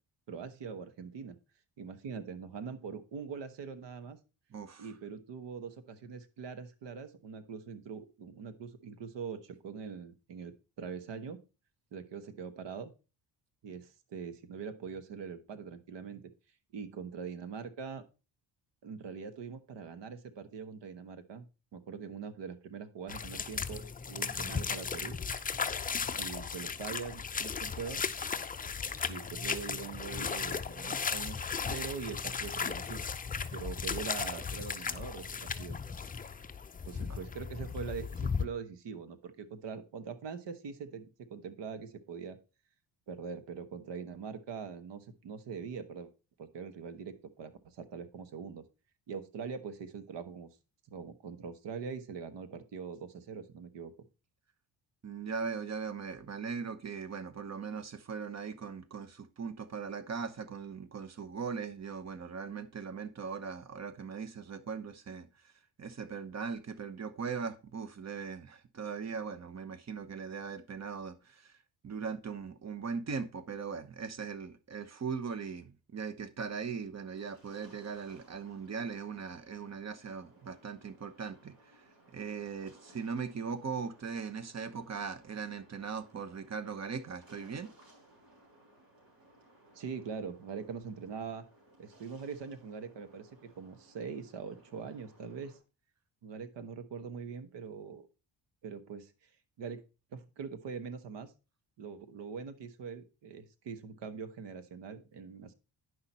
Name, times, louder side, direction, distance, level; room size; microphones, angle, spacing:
voice 1, 0.3-1.4 1.8-4.2 4.8-11.4 11.9-12.9 13.6-16.3 16.7-18.0 18.8-23.8 24.1-25.1 26.2-28.0 29.1-33.0 33.5-35.3 35.6-35.8 36.8-42.4 43.1-46.1 46.4-48.6 49.1-50.5 50.9-53.9 89.7-91.4 91.8-95.6 96.2-98.1 98.6-99.3 99.6-99.8 100.1-101.3 101.8-105.5, right 6 dB, 70° right, 1.2 m, -43 dB
voice 2, 4.5-4.9 55.0-65.3 65.8-71.6 71.8-81.5 82.1-87.7, right 5 dB, 35° right, 1.0 m, -39 dB
sound 1, 23.1-38.5, left 6 dB, 20° left, 0.5 m, -36 dB
sound 2, 77.1-95.6, right 1 dB, 50° right, 4.7 m, -62 dB
9.6 x 5.9 x 4.2 m
cardioid pair, 95°, 44 cm